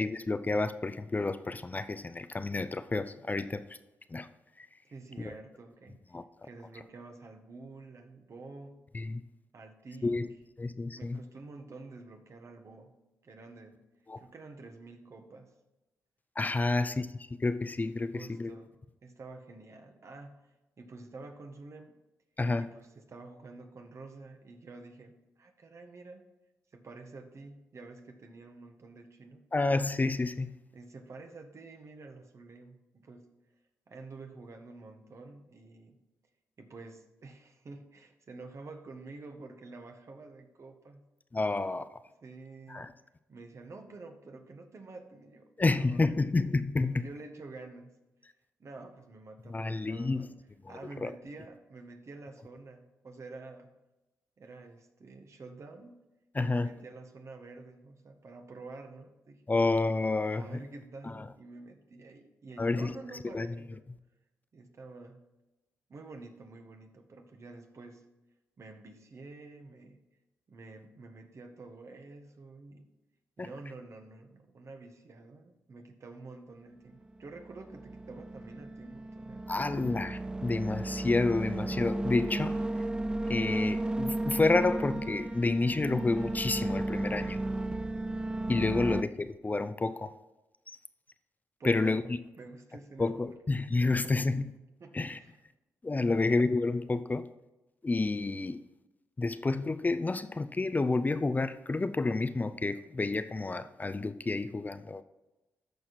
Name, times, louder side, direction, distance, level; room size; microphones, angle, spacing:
voice 1, 0.0-3.8 4.1-4.3 4.6-4.7 5.2-5.3 6.1-6.2 8.9-9.2 10.0-10.3 10.6-11.2 14.1-14.2 16.4-18.5 22.4-22.7 29.5-30.5 41.3-42.0 42.7-42.9 45.6-47.0 49.5-50.3 51.0-51.1 56.3-56.7 59.5-60.4 61.0-61.2 62.6-62.9 63.3-63.5 73.4-73.5 79.5-82.6 83.3-87.4 88.5-90.1 91.6-92.0 93.0-94.4 94.9-95.2 95.8-97.2 97.8-98.6 99.2-105.0, left 3 dB, 30° left, 0.6 m, -29 dB
voice 2, 4.8-6.0 6.4-8.8 9.5-10.2 10.9-13.0 13.2-13.8 14.2-15.5 16.6-16.9 18.1-22.0 22.6-26.2 26.7-29.5 30.7-33.3 33.9-36.0 36.6-41.0 42.2-42.9 43.3-46.2 46.8-48.0 48.6-50.3 50.7-53.7 54.4-56.0 56.4-59.4 60.3-63.8 64.5-65.2 65.9-68.1 68.6-70.1 70.5-72.9 73.4-79.7 91.6-92.0 92.4-93.4 94.0-94.3 94.8-95.4 96.0-96.3, right 3 dB, 55° right, 1.5 m, -49 dB
sound 1, 77.2-89.0, right 2 dB, 15° right, 0.3 m, -34 dB
13.0 x 4.8 x 4.3 m
supercardioid pair, 55°, 6 cm